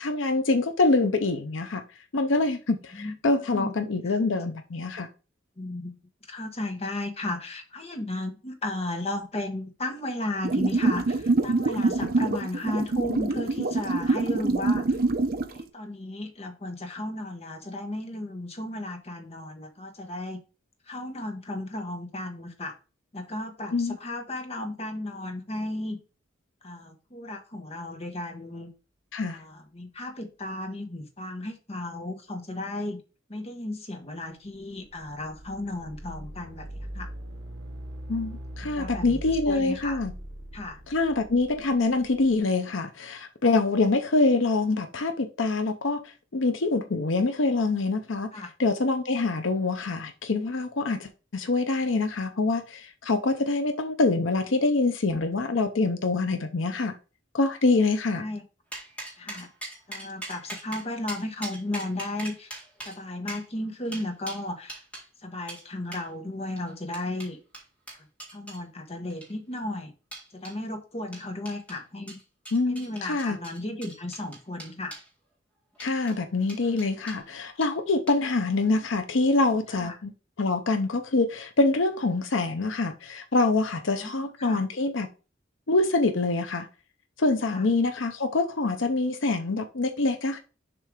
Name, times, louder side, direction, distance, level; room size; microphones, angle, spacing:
voice 1, 0.0-1.8 2.1-5.1 12.0-12.1 23.7-24.0 29.1-29.4 38.1-40.1 40.9-56.9 57.3-58.2 72.5-73.4 75.8-80.1 80.4-85.1 85.7-86.7 87.2-90.4, left 3 dB, 75° left, 0.7 m, -25 dB
voice 2, 2.9-3.7 4.0-4.5 5.6-6.0 6.3-15.0 15.5-20.4 20.9-22.7 23.1-26.0 26.6-28.7 29.3-33.0 33.3-37.1 38.6-40.0 40.5-40.8 48.3-48.5 58.1-58.4 59.2-59.5 59.9-62.5 62.8-64.8 65.2-67.4 68.3-69.9 70.3-72.2 72.7-74.9 79.7-80.0 84.0-84.6 87.5-87.6, left 1 dB, 35° left, 1.2 m, -34 dB
sound 1, 10.4-15.6, right 3 dB, 50° right, 0.7 m, -25 dB
sound 2, 34.6-42.4, right 1 dB, 70° right, 1.2 m, -41 dB
sound 3, 58.7-65.1 65.5-65.6 65.9-66.1 66.6-68.6 69.1-69.6 70.1-70.6 71.1-71.8 72.1-75.1 75.7-76.2 76.5-77.2 77.6-77.7 78.1-78.4, right 1 dB, 5° left, 2.0 m, -41 dB
6.9 x 3.4 x 4.9 m
head